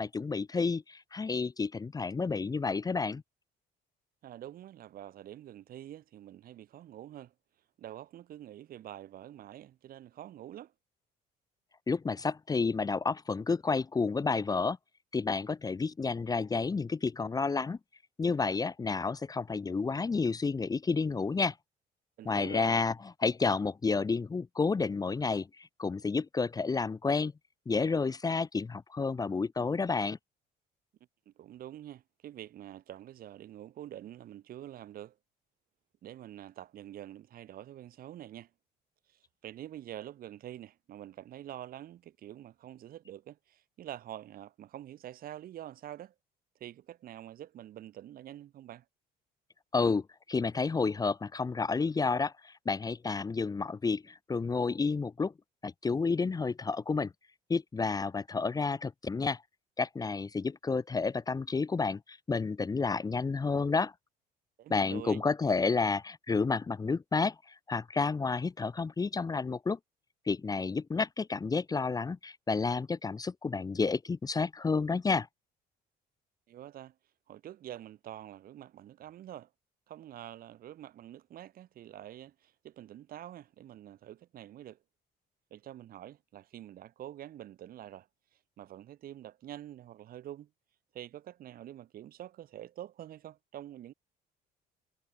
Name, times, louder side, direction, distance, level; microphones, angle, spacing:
voice 1, 0.0-3.2 11.9-14.8 15.1-17.8 18.2-21.5 22.3-22.9 23.2-27.3 27.7-30.2 49.7-55.3 55.6-57.1 57.5-59.4 59.8-63.9 64.7-69.8 70.3-75.3, left 4 dB, 20° left, 0.9 m, -30 dB
voice 2, 4.2-7.3 7.8-10.7 22.2-22.9 31.3-35.2 36.0-38.5 39.1-46.1 46.6-48.8 64.6-65.2 76.5-76.9 77.3-79.5 79.9-84.8 85.5-88.1 88.6-90.5 90.9-93.9, right 12 dB, 60° right, 1.4 m, -46 dB
cardioid pair, 110°, 17 cm